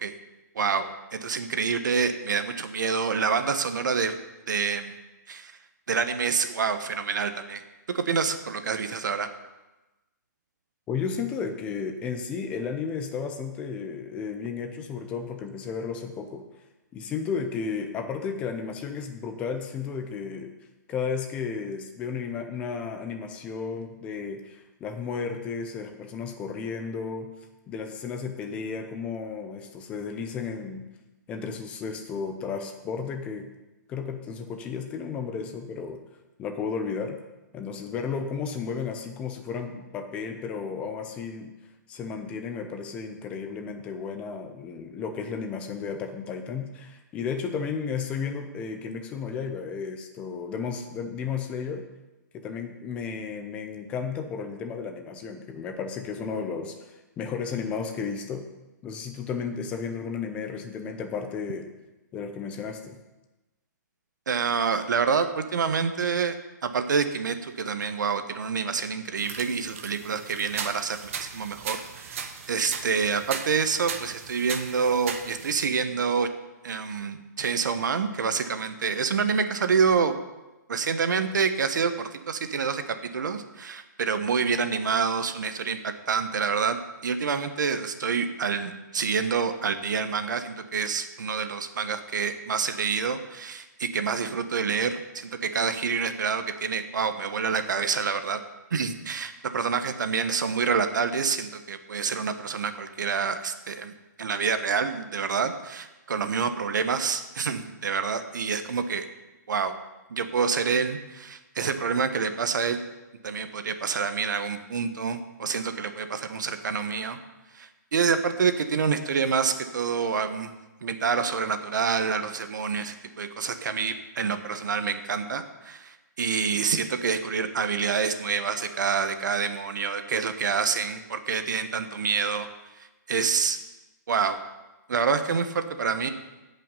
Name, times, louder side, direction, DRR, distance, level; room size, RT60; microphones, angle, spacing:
voice 1, 0.5-4.1 4.5-4.9 5.3-5.5 5.9-7.6 7.9-9.3 64.3-66.4 66.6-76.3 76.6-80.2 80.7-86.8 87.0-98.4 98.7-103.9 104.2-109.0 109.5-109.7 110.1-112.8 113.2-117.2 117.5-120.5 120.8-132.5 133.1-133.6 134.1-134.4 134.9-136.1, right 6 dB, 85° right, 9 dB, 1.1 m, -27 dB
voice 2, 10.9-16.4 16.9-20.5 20.9-27.3 27.7-30.8 31.3-33.5 33.9-36.0 36.4-37.2 37.5-41.5 41.9-51.8 52.3-58.4 58.8-61.7 62.1-63.0, left 5 dB, 10° left, 6 dB, 0.6 m, -33 dB
sound 1, 69.2-75.7, right 6 dB, 45° right, 1.0 m, -37 dB
16.0 x 5.6 x 5.4 m, 1.1 s
hypercardioid pair, 170°, 10 cm